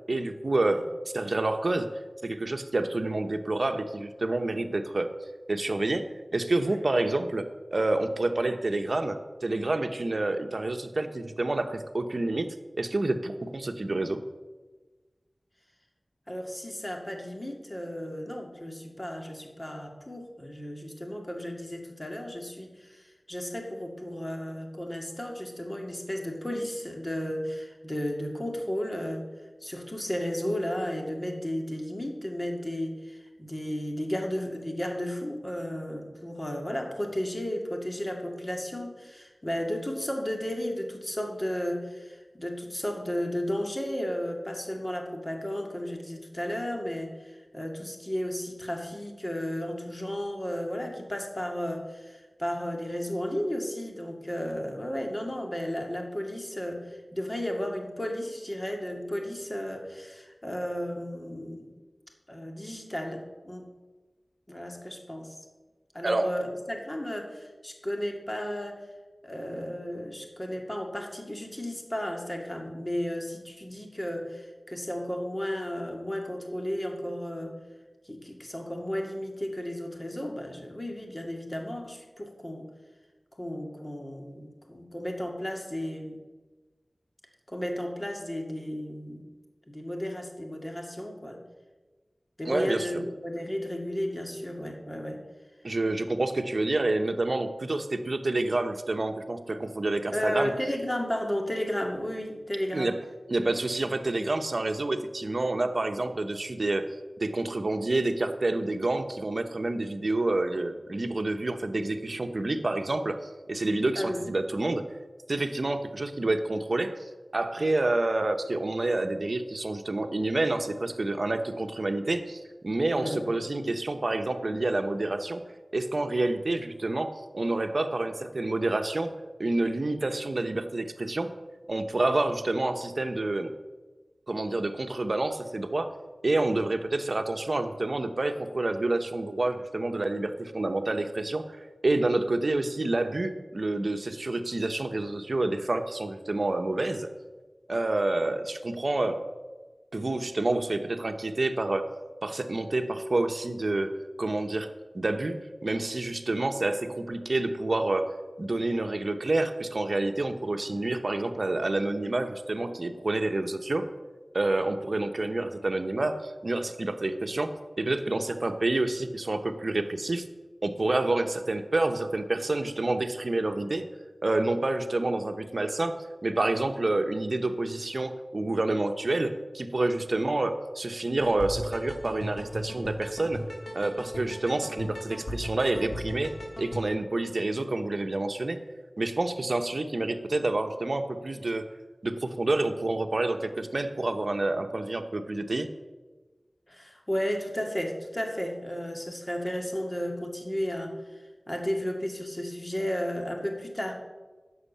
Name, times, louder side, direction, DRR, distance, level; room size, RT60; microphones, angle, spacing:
voice 1, 0.1-0.8 1.1-1.9 2.2-5.1 5.5-6.0 6.3-14.2 66.0-66.3 92.5-93.0 95.6-100.5 102.7-103.0 103.3-106.9 107.2-114.8 115.3-125.4 125.7-129.1 129.4-131.3 131.7-133.5 134.3-135.9 136.2-141.4 141.8-147.1 147.7-149.2 149.9-151.9 152.2-158.1 158.4-163.9 164.3-170.2 170.6-173.9 174.2-183.4 183.7-186.3 186.6-188.6 189.0-191.7 192.0-195.7, right 2 dB, 60° right, 7 dB, 0.9 m, -28 dB
voice 2, 16.3-29.3 29.6-61.7 62.3-63.7 64.5-65.4 65.9-68.9 69.2-77.6 78.1-82.7 83.4-86.2 87.5-89.3 89.7-91.4 92.4-95.2 100.1-102.9 114.0-114.2 123.0-123.3 196.7-203.9, equal, 25° left, 2 dB, 2.2 m, -33 dB
sound 1, 181.1-186.8, equal, 45° left, 2.6 m, -37 dB
11.0 x 6.5 x 8.5 m, 1.3 s
wide cardioid pair, 65°, 0 cm